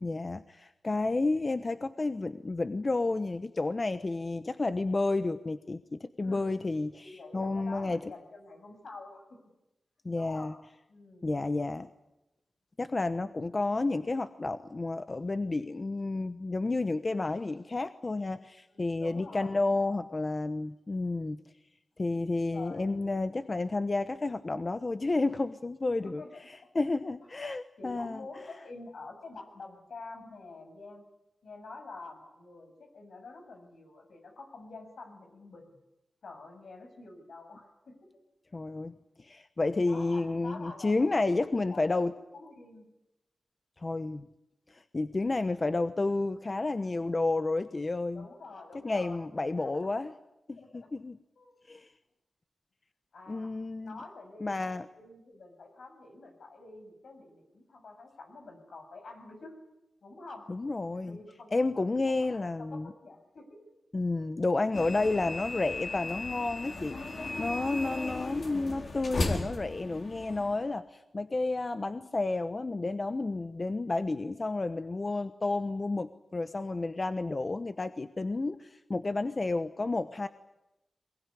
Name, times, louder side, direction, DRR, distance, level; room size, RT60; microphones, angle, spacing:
voice 1, 0.0-8.0 10.0-10.5 11.2-11.9 12.8-21.4 22.0-26.2 26.7-28.2 38.5-42.1 43.8-44.3 44.7-48.3 48.8-50.1 50.5-51.2 51.7-51.9 53.3-54.0 54.4-54.9 60.5-61.2 61.5-62.9 63.9-80.3, left 3 dB, 40° left, 10 dB, 1.0 m, -31 dB
voice 2, 6.2-6.6 7.0-9.4 10.1-10.5 10.9-11.3 18.7-20.0 22.5-23.0 25.8-26.7 27.2-27.4 27.8-31.0 31.4-35.8 36.2-38.1 39.9-42.9 48.1-49.9 50.6-50.9 51.4-51.6 53.1-53.5 53.8-54.7 55.0-59.5 60.0-60.5 60.8-61.7 62.1-63.6 64.1-64.3 67.5-67.9, left 3 dB, 80° left, 4 dB, 7.4 m, -48 dB
sound 1, 64.7-70.6, left 2 dB, 60° left, 4.3 m, -36 dB
23.0 x 21.5 x 9.9 m, 0.93 s
wide cardioid pair, 80°, 0 cm